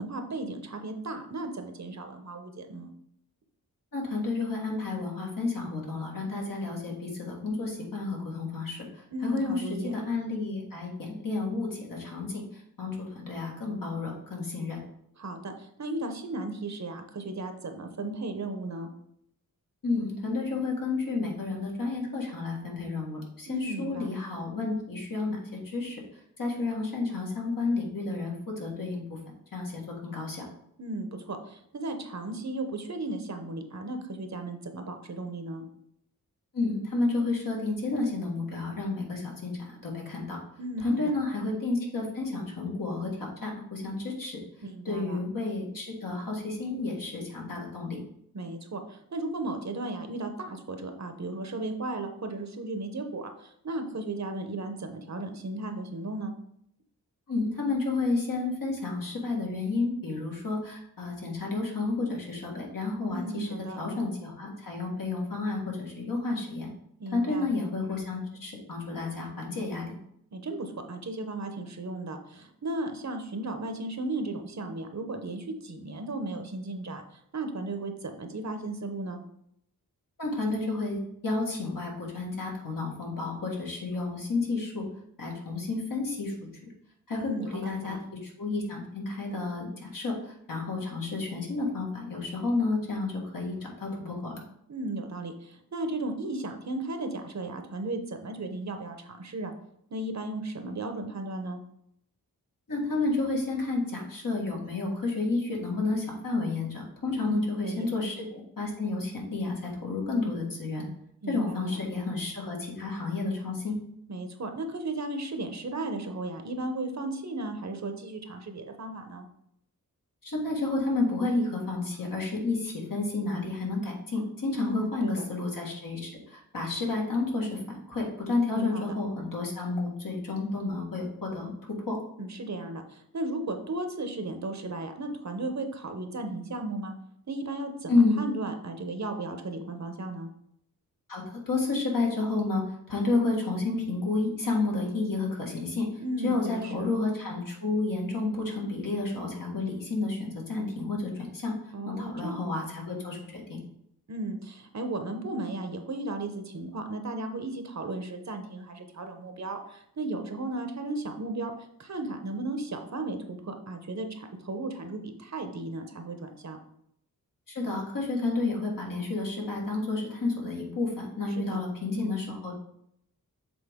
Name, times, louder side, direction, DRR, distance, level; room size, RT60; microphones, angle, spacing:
voice 1, 0.0-2.9 9.1-9.9 15.2-18.9 23.5-24.1 30.8-35.6 40.6-41.1 44.6-45.2 48.3-56.3 63.1-63.8 67.0-67.5 70.3-79.2 87.1-88.0 94.7-99.5 99.9-101.6 107.1-107.9 111.2-111.8 114.1-119.3 124.5-125.2 128.6-128.8 132.2-136.9 137.3-140.3 146.0-146.9 151.7-152.4 154.1-161.5 161.8-166.6 171.3-171.5, right 2 dB, 50° right, 6 dB, 0.9 m, -35 dB
voice 2, 3.9-14.8 19.8-26.0 26.4-29.2 29.5-30.5 36.5-40.4 40.8-44.4 44.9-48.0 57.3-63.5 63.8-66.7 67.1-69.9 80.2-84.8 85.2-86.5 87.1-88.0 88.2-94.4 102.7-110.9 111.3-113.8 120.2-131.5 131.9-132.0 137.9-138.2 141.1-142.6 142.9-151.5 151.9-153.6 167.5-172.5, left 3 dB, 65° left, -1 dB, 1.8 m, -31 dB
7.1 x 3.7 x 3.6 m, 0.72 s
cardioid pair, 65°, 36 cm